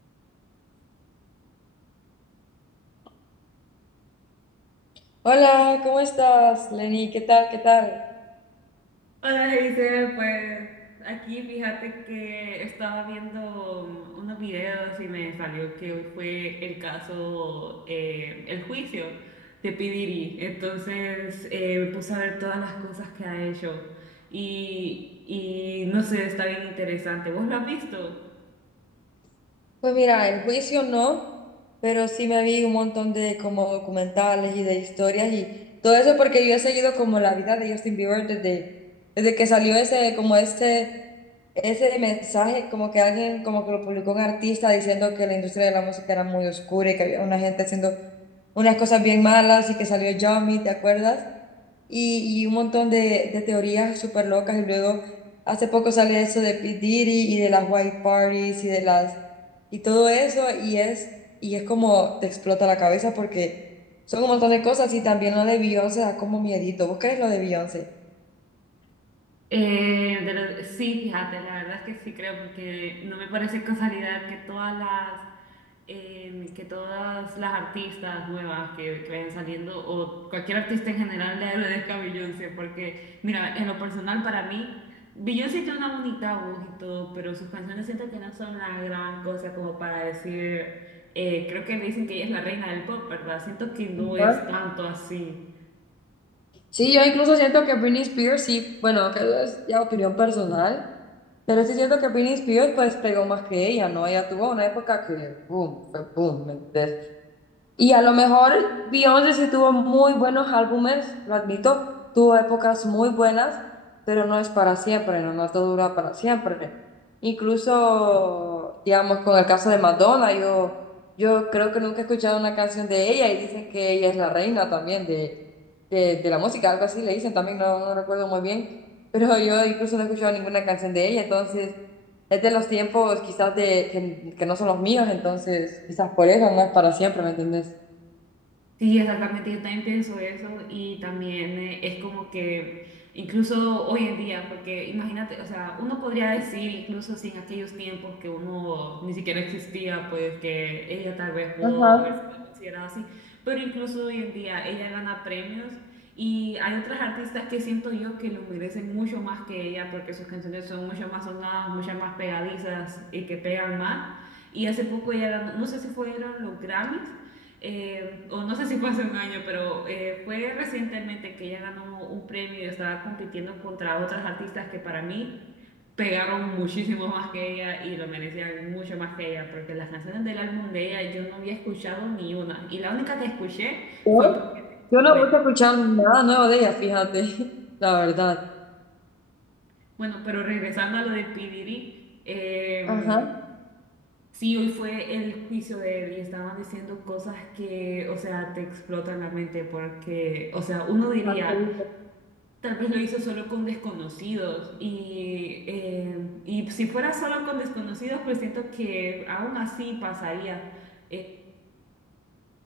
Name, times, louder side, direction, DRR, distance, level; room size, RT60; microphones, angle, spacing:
voice 1, 5.2-8.0 29.8-31.2 31.8-35.5 35.8-38.7 39.2-40.9 41.6-48.0 48.6-51.2 51.9-55.0 55.5-59.1 59.8-61.0 61.4-63.5 64.1-67.9 94.0-94.4 96.7-100.8 101.5-106.9 107.8-111.9 112.2-113.5 114.1-116.7 117.2-120.7 121.2-125.3 125.9-128.7 129.1-131.7 132.3-135.7 136.0-137.6 151.6-152.0 184.1-184.3 184.9-187.5 187.8-188.4 192.9-193.3 201.2-201.7, left 3 dB, 20° left, 7 dB, 0.4 m, -21 dB
voice 2, 9.2-10.7 11.0-25.0 25.3-28.2 69.5-75.2 75.9-90.7 91.2-95.4 138.8-152.1 152.6-155.8 156.2-175.3 176.0-184.4 185.0-185.2 190.0-191.9 192.3-193.2 194.3-201.6 202.6-211.2, right 2 dB, 35° right, 4 dB, 0.6 m, -30 dB
15.0 x 7.5 x 2.4 m, 1.3 s
head